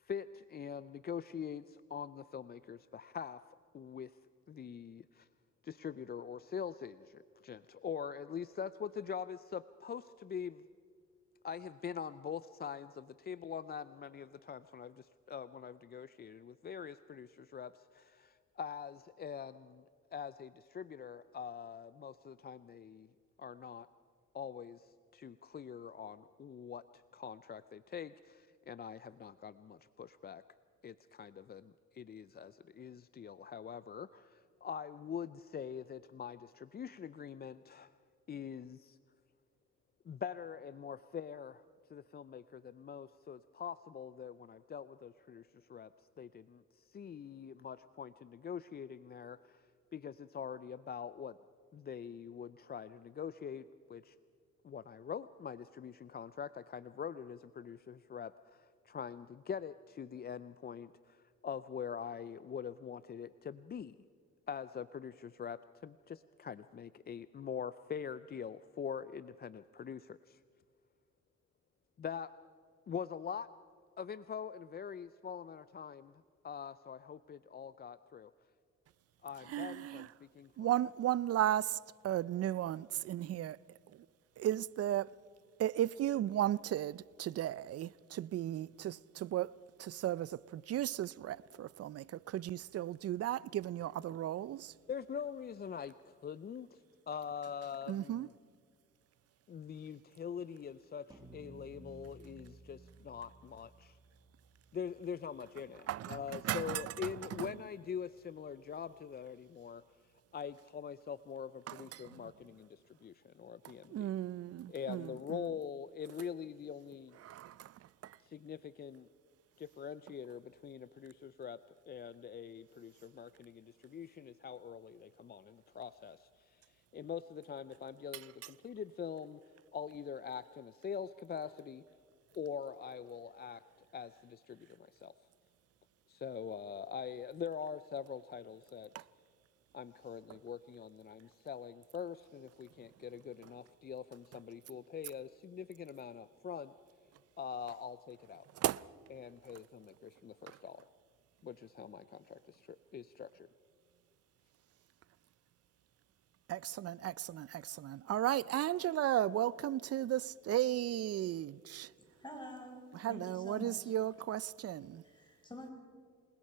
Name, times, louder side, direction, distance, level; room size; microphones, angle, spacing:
voice 1, 0.0-3.4 3.7-4.2 4.5-5.3 5.6-10.6 11.4-19.8 20.1-23.1 23.4-23.9 24.3-30.4 30.8-37.9 38.3-39.0 40.0-41.6 41.9-51.4 51.7-54.2 54.6-64.0 64.5-70.4 72.0-72.3 72.9-73.5 74.0-78.3 79.2-80.5 94.9-98.3 99.5-104.0 104.7-109.8 110.3-114.1 114.7-117.2 118.2-119.1 119.6-121.6 121.9-131.8 132.3-133.6 133.9-135.1 136.1-139.1 139.7-146.7 147.4-148.4 149.1-150.9 151.4-153.5, left 7 dB, 35° left, 0.5 m, -44 dB
voice 2, 79.5-80.1 80.6-81.8 82.0-83.6 83.9-84.1 84.4-85.1 85.6-89.5 89.8-94.7 97.9-98.3 105.9-107.1 107.4-107.5 111.7-112.2 113.9-115.5 117.2-118.2 138.9-139.0 148.5-148.9 150.5-150.6 156.5-161.9 162.9-165.0, right 12 dB, 55° right, 0.5 m, -35 dB
sound 1, 101.1-105.7, right 2 dB, 15° right, 2.1 m, -57 dB
voice 3, 162.2-162.8 163.1-163.9 165.0-165.7, left 1 dB, 15° left, 5.3 m, -47 dB
27.5 x 20.0 x 5.6 m
cardioid pair, 90°, 30 cm